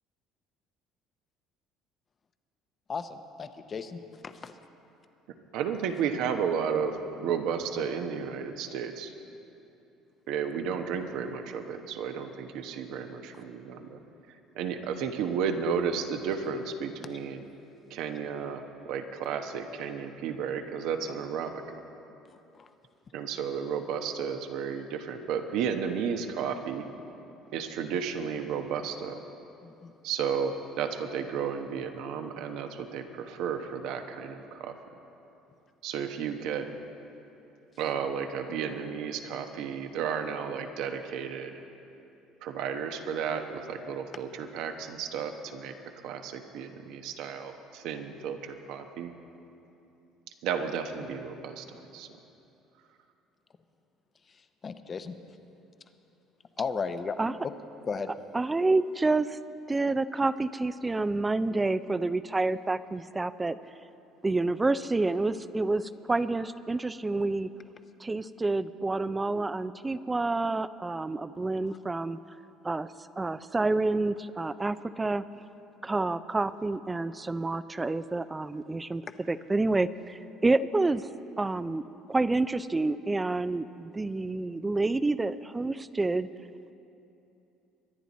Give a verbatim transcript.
Awesome, thank you. Jason? I don't think we have a lot of Robusta in the United States. Yeah, we don't drink very much of it, so I don't think you see very much from Uganda. And I think you would notice the difference between Kenya, like classic Kenyan peaberry, because that's in a rug. And so the Robusta is very different. But Vietnamese coffee is traditionally Robusta. So that's what they grow in Vietnam, and that's what they prefer for that kind of coffee. So if you get uh, like a Vietnamese coffee, there are now like dedicated providers for that with like little filter packs and stuff to make a classic Vietnamese style thin filter coffee. That will definitely be Robusta. So. Thank you, Jason. All righty. We got, uh, oh, go ahead. I just did a coffee tasting on Monday for the retired faculty staff at the university, and it was it was quite interesting. We tasted Guatemala Antigua, um, a blend from uh, uh, Siren, uh, Africa, ca coffee, and Sumatra is the um, Asian Pacific. But anyway, it was um, quite interesting, and the lady that hosted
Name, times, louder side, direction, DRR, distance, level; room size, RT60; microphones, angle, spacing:
voice 1, 2.9-4.5 22.3-22.7 29.6-29.9 54.6-55.1 56.6-57.2 57.4-57.5 57.8-58.1, left 5 dB, 35° left, 9 dB, 0.8 m, -35 dB
voice 2, 5.5-9.1 10.3-14.0 14.5-17.5 17.9-21.6 23.1-26.9 27.5-29.2 30.0-34.7 35.8-36.7 37.8-41.5 42.4-45.7 46.0-49.1 50.4-52.1, right 7 dB, 75° right, 6 dB, 1.1 m, -33 dB
voice 3, 58.3-59.4 59.7-63.6 64.2-67.5 68.0-72.2 72.6-75.3 75.8-79.0 79.3-81.1 81.4-81.8 82.1-86.3, right 2 dB, 15° right, 15 dB, 0.4 m, -28 dB
23.5 x 10.5 x 4.2 m, 2.9 s
cardioid pair, 105°, 0 cm